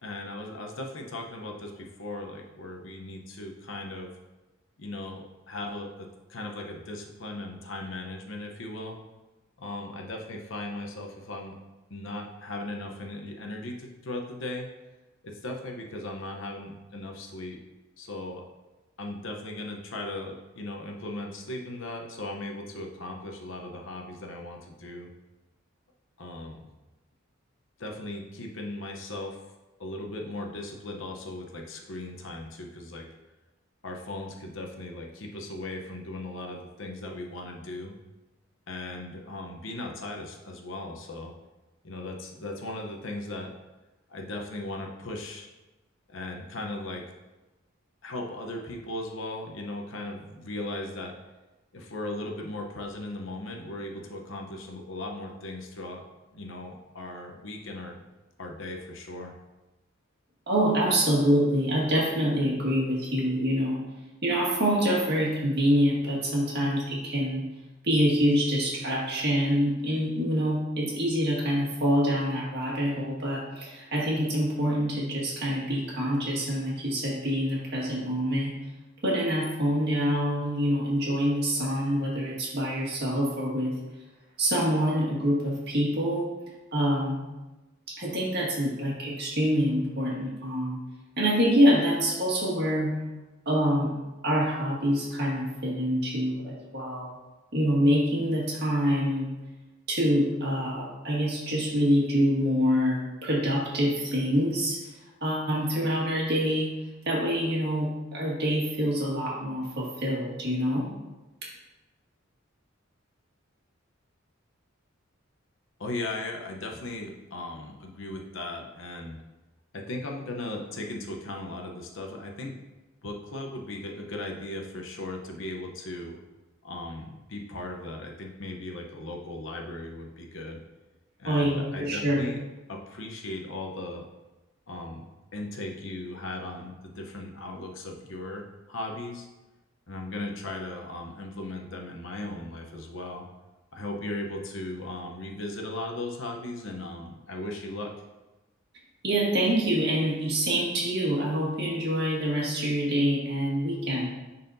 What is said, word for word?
And I was I was definitely talking about this before, like where we need to kind of, you know, have a, a kind of like a discipline and time management, if you will. Um, I definitely find myself if I'm not having enough energy energy to, throughout the day, it's definitely because I'm not having enough sleep. So I'm definitely gonna try to, you know, implement sleep in that, so I'm able to accomplish a lot of the hobbies that I want to do. Um, Definitely keeping myself a little bit more disciplined also with like screen time too, because like our phones could definitely like keep us away from doing a lot of the things that we want to do, and um, being outside as, as well. So you know that's that's one of the things that I definitely want to push and kind of like help other people as well. You know, kind of realize that if we're a little bit more present in the moment, we're able to accomplish a, a lot more things throughout, you know, our week and our our day for sure. Oh, absolutely. I definitely agree with you. You know, you know, our phones are very convenient, but sometimes it can be a huge distraction. And, you know, it's easy to kind of fall down that rabbit hole, but I think it's important to just kind of be conscious and, like you said, be in the present moment. Putting that phone down, you know, enjoying the sun, whether it's by yourself or with someone, a group of people. Um, I think that's uh, like extremely important. Um, and I think yeah, that's also where um our hobbies kind of fit into as well. You know, making the time to uh I guess just really do more productive things um throughout our day. That way, you know, our day feels a lot more fulfilled, you know? Oh yeah, I, I definitely um agree with that, and I think I'm gonna take into account a lot of the stuff. I think book club would be a good idea for sure to be able to um be part of that. I think maybe like a local library would be good, Oh and yeah, I for sure. definitely appreciate all the um intake you had on the different outlooks of your hobbies, and I'm gonna try to um implement them in my own life as well. I hope you're able to um, revisit a lot of those hobbies, and um, I wish you luck. Yeah, thank you. And same to you. I hope you enjoy the rest of your day and weekend.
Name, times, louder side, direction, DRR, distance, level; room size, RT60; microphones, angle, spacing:
voice 1, 0.0-4.1 4.8-9.0 9.6-11.6 11.9-14.7 15.2-17.6 18.0-18.4 19.0-25.1 26.2-26.7 27.8-29.4 29.8-33.1 33.8-37.9 38.7-41.3 41.8-43.5 44.1-45.5 46.1-47.0 48.0-51.1 51.7-56.0 56.3-58.0 58.4-59.3 115.8-119.2 119.7-122.6 123.0-126.2 126.6-130.6 131.2-132.4 132.7-134.1 134.7-135.1 135.3-139.3 139.9-143.3 143.7-147.9, left 2 dB, 65° left, 1 dB, 0.8 m, -37 dB
voice 2, 60.5-63.8 64.2-67.5 67.8-78.5 79.0-83.8 84.4-86.3 86.7-87.3 87.9-90.8 91.2-93.0 93.4-93.9 94.2-97.1 97.5-99.3 99.9-104.8 105.2-106.7 107.0-110.9 131.2-132.2 149.0-154.1, equal, 50° right, -4 dB, 1.8 m, -26 dB
10.5 x 4.2 x 2.7 m, 1.1 s
head